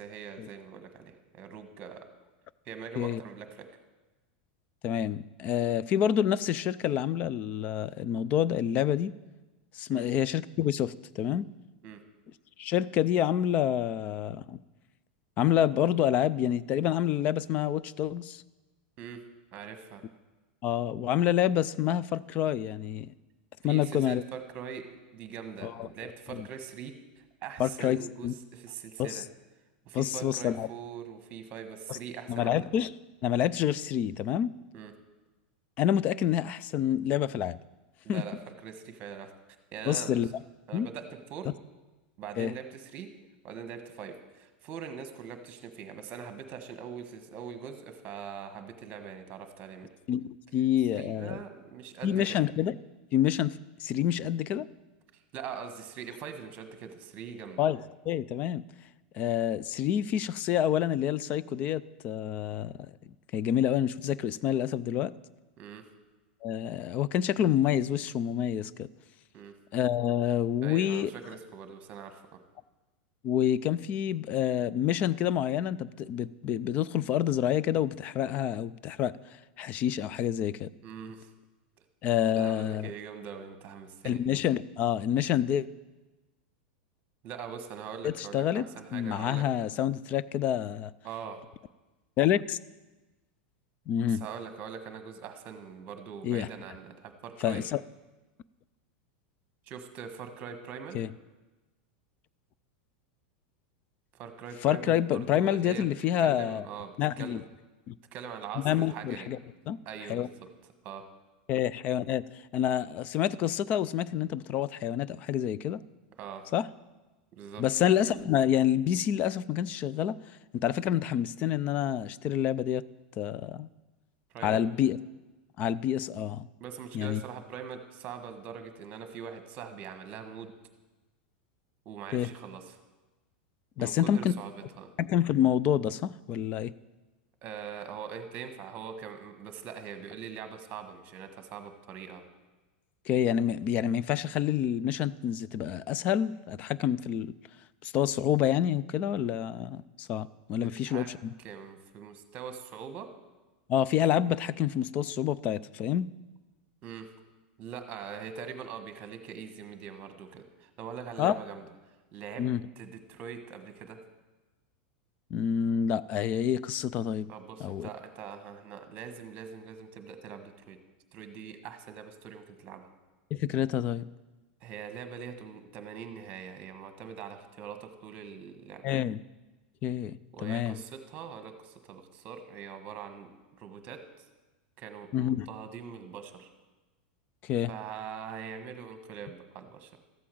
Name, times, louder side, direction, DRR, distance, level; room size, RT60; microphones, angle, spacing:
voice 1, 0.0-2.0 2.6-3.7 9.9-10.1 11.8-12.0 19.0-19.2 19.5-20.0 23.6-29.2 29.9-32.7 34.7-34.9 38.0-38.4 38.6-39.3 39.7-40.2 40.7-41.5 42.2-43.1 43.4-49.9 50.9-52.4 55.3-57.7 65.6-65.8 69.3-69.5 70.6-72.4 80.8-81.3 82.3-84.2 87.2-89.4 91.0-91.4 94.0-97.6 99.7-101.0 104.1-105.9 106.2-107.4 108.1-109.3 109.8-110.5 110.8-111.0 116.2-116.4 117.4-117.6 124.3-124.6 126.6-130.5 131.8-132.8 133.8-134.9 137.4-142.3 150.8-151.1 151.4-153.1 156.8-157.1 157.6-161.6 162.1-162.4 162.8-164.0 167.3-170.8 171.1-172.9 174.6-178.8 180.3-184.3 184.8-186.5 187.7-190.0, right 7 dB, 30° right, 8 dB, 1.3 m, -42 dB
voice 2, 4.8-9.1 9.7-11.5 12.6-14.6 15.4-18.4 20.6-23.1 23.6-24.2 25.6-25.9 26.3-26.5 27.6-28.3 29.0-29.2 29.9-30.7 31.9-32.0 32.3-32.9 33.2-34.5 35.8-37.6 38.1-38.2 39.9-40.3 40.7-40.9 42.4-42.5 50.1-51.4 52.0-52.8 53.1-54.7 57.6-58.6 59.1-62.7 63.3-65.1 66.4-68.9 69.7-71.1 73.2-79.2 79.6-80.7 82.0-82.9 84.0-85.7 88.0-90.9 92.2-92.6 93.9-94.2 96.2-96.5 97.4-97.8 100.9-101.1 104.6-106.7 107.0-107.4 107.9-108.0 108.6-109.4 109.7-109.8 110.1-110.3 111.5-112.2 112.5-115.8 116.5-116.7 117.6-120.2 120.5-122.8 123.2-123.7 124.4-125.0 125.6-126.5 126.9-127.2 132.1-132.3 133.8-134.3 135.0-136.7 143.1-147.3 147.8-151.1 153.7-156.1 161.2-161.4 162.4-162.6 165.3-167.3 167.6-167.9 173.3-174.1 178.8-179.2 179.8-180.2 180.4-180.8 185.1-185.5 187.4-187.7, left 10 dB, 30° left, 19 dB, 0.4 m, -28 dB
13.5 x 8.4 x 7.7 m, 1.2 s
supercardioid pair, 160°, 5 cm